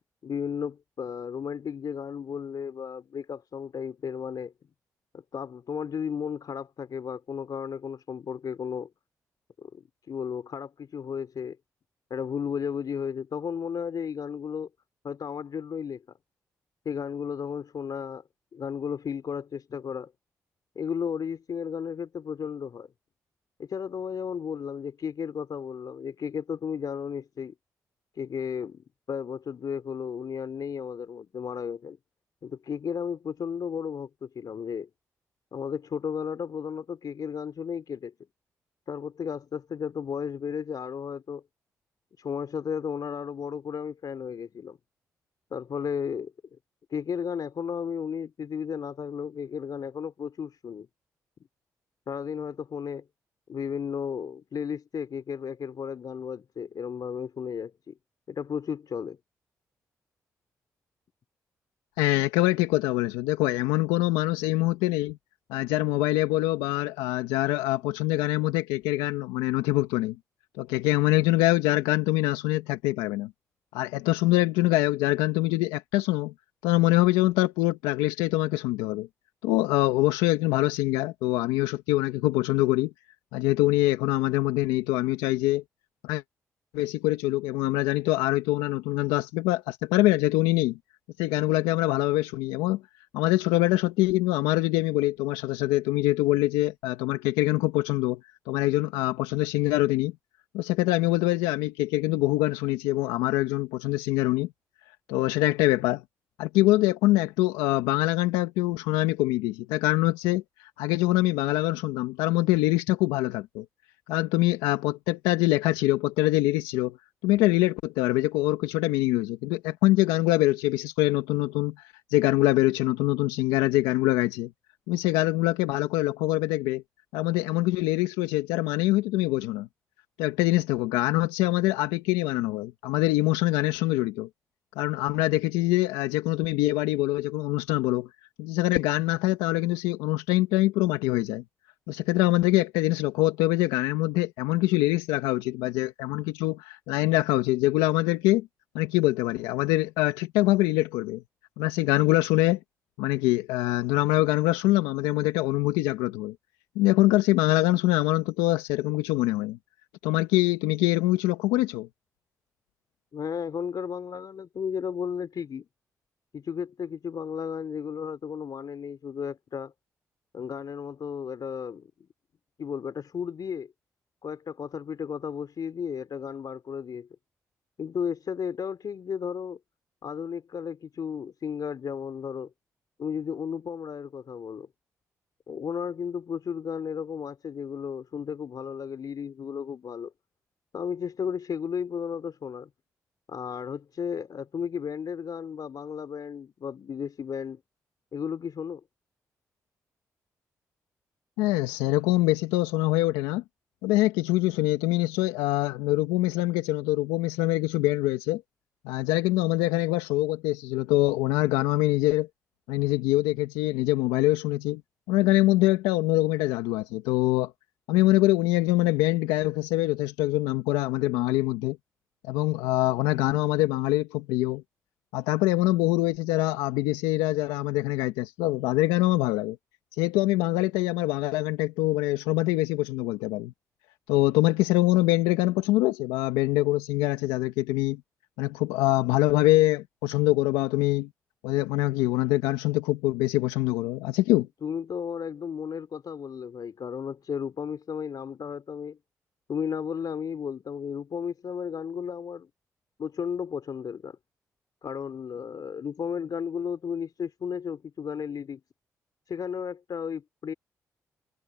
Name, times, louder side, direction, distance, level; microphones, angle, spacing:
voice 1, 0.2-4.5 5.1-8.9 9.6-11.6 12.1-14.7 15.0-16.0 16.9-18.2 18.5-20.1 20.8-22.9 23.6-27.5 28.2-32.0 32.4-34.9 35.5-38.1 38.9-41.4 42.2-44.8 45.5-46.3 46.9-50.9 52.1-53.0 53.5-58.0 58.3-59.2 163.1-165.7 166.3-169.7 170.3-171.9 172.6-173.7 174.2-177.1 177.8-179.6 180.0-182.5 183.0-184.7 185.5-190.1 190.7-192.7 193.3-197.6 198.1-198.8 244.4-249.0 249.5-252.5 253.0-254.2 254.8-258.6 259.3-260.5, left 7 dB, 60° left, 3.6 m, -34 dB
voice 2, 62.0-65.2 65.5-70.2 70.6-73.3 73.7-76.3 76.6-79.1 79.4-82.9 83.3-85.6 86.0-86.2 86.7-90.8 91.2-92.8 93.1-98.2 98.5-100.1 100.5-104.5 105.1-106.0 106.4-113.6 114.1-117.0 117.2-121.8 122.1-124.5 124.9-126.8 127.1-129.7 130.2-134.3 134.8-138.1 138.4-141.4 141.9-148.5 148.7-151.2 151.6-152.6 153.0-156.3 156.8-159.6 160.0-161.9 201.4-203.4 203.8-208.4 208.8-212.3 212.7-214.8 215.1-217.5 217.9-221.8 222.2-224.6 225.1-229.6 230.0-233.5 234.1-238.0 238.4-241.1 241.4-244.5, left 18 dB, 90° left, 1.9 m, -24 dB
hypercardioid pair, 45°, 8 cm